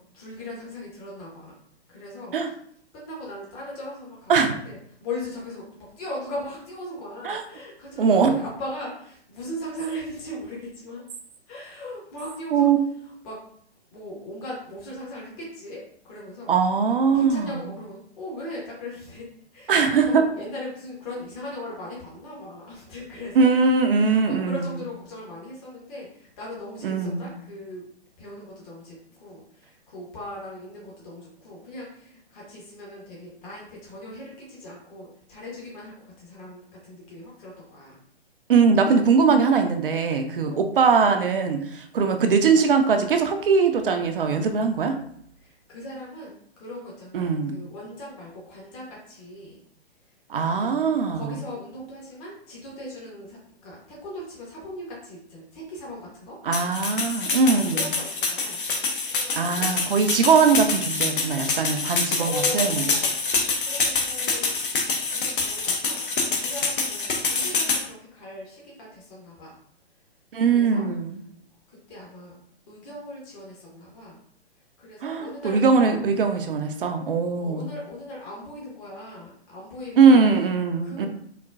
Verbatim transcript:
불길한 상상이 들었나 봐. 그래서 끝나고 나는 땀을 쪄서 막 가는데 머리도 잡혀서 막 뛰어 누가 막 뛰어서 가. 어머. 아빠가 무슨 상상을 했는지 모르겠지만 막 뛰어서 어. 막 뭐 온갖 몹쓸 상상을 했겠지. 그러면서 아. 괜찮냐고 막 그러고 어 왜? 딱 그랬는데 옛날에 무슨 그런 이상한 영화를 많이 봤나 봐. 그래서 음, 음, 음. 그럴 정도로 걱정을 많이 했었는데 나는 너무 재밌었다. 음. 그 배우는 것도 너무 재밌고 그 오빠랑 있는 것도 너무 좋고 그냥 같이 있으면은 되게 나한테 전혀 해를 끼치지 않고 잘해주기만 할 것 같은 사람 같은 느낌이 확 들었던 거야. 음, 나 근데 궁금한 게 하나 있는데 그 오빠는 그러면 그 늦은 시간까지 계속 합기도장에서 연습을 한 거야? 그 사람은 그런 거 있잖아. 음. 그 원장 말고 관장 같이 아. 거기서 운동도 하지만 지도도 해주는 사, 그러니까 태권도를 치면 사범님 같이 있잖아. 새끼 사범 같은 거? 아, 음. 그런 거 있잖아. 아, 거의 직원 같은 존재구나. 약간 반 직원 같은. 갈 시기가 됐었나 봐. 음. 그때 아마 의경을 지원했었나 봐. 그래서 어느 날 의경을 의경을 지원했어. 오. 어느 날 어느 날 안 보이는 거야. 안 보이고 음, 음, 그 음.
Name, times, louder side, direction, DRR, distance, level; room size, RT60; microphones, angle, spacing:
voice 1, 0.0-1.6 1.9-2.5 2.9-11.0 11.5-12.7 13.2-13.4 13.9-16.5 17.1-19.3 19.5-23.5 23.9-27.9 28.2-38.0 40.5-40.6 45.4-49.6 50.5-56.4 57.4-58.6 59.0-59.6 62.1-64.5 65.1-66.0 66.4-69.6 70.5-70.8 71.7-72.4 72.7-74.2 74.8-76.0 77.4-80.1 80.8-81.1, left 1 dB, 35° left, -4 dB, 1.0 m, -39 dB
voice 2, 8.0-8.4 12.5-12.8 16.5-17.6 19.7-20.3 23.3-24.7 26.8-27.3 38.5-45.0 47.1-47.5 50.3-51.3 56.4-57.8 59.4-62.9 70.3-71.2 75.0-77.7 80.0-81.1, right 5 dB, 55° right, 6 dB, 0.4 m, -21 dB
sound 1, 56.5-67.8, left 4 dB, 55° left, 0.6 m, -26 dB
3.9 x 2.1 x 2.3 m, 0.64 s
figure-of-eight pair, 125°, 33 cm